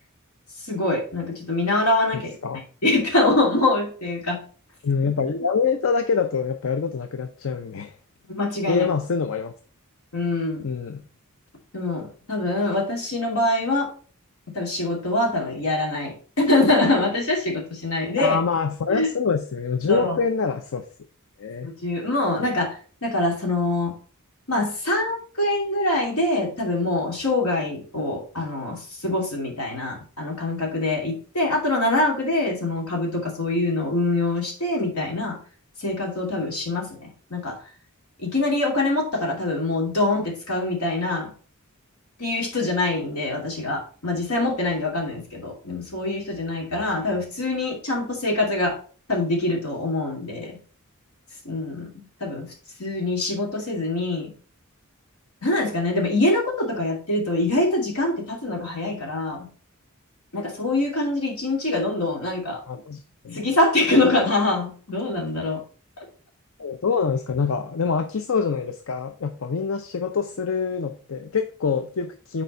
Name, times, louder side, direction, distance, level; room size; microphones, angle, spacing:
voice 1, 0.7-2.3 2.8-4.4 8.3-8.9 10.1-10.7 11.7-13.9 14.5-18.4 18.9-19.1 19.9-20.2 21.6-23.9 24.5-35.4 35.8-37.6 38.2-41.3 42.2-48.8 49.1-50.6 51.4-52.5 52.8-54.3 55.4-59.5 60.3-62.6 63.3-65.6 66.0-66.1, left 2 dB, 80° left, 2.8 m, -24 dB
voice 2, 2.1-2.6 4.8-7.9 8.7-9.5 10.6-11.1 18.2-20.9 21.4-21.7 62.7-63.0 63.2-63.5 66.6-72.4, left 5 dB, 65° left, 0.6 m, -25 dB
8.2 x 4.3 x 4.4 m
head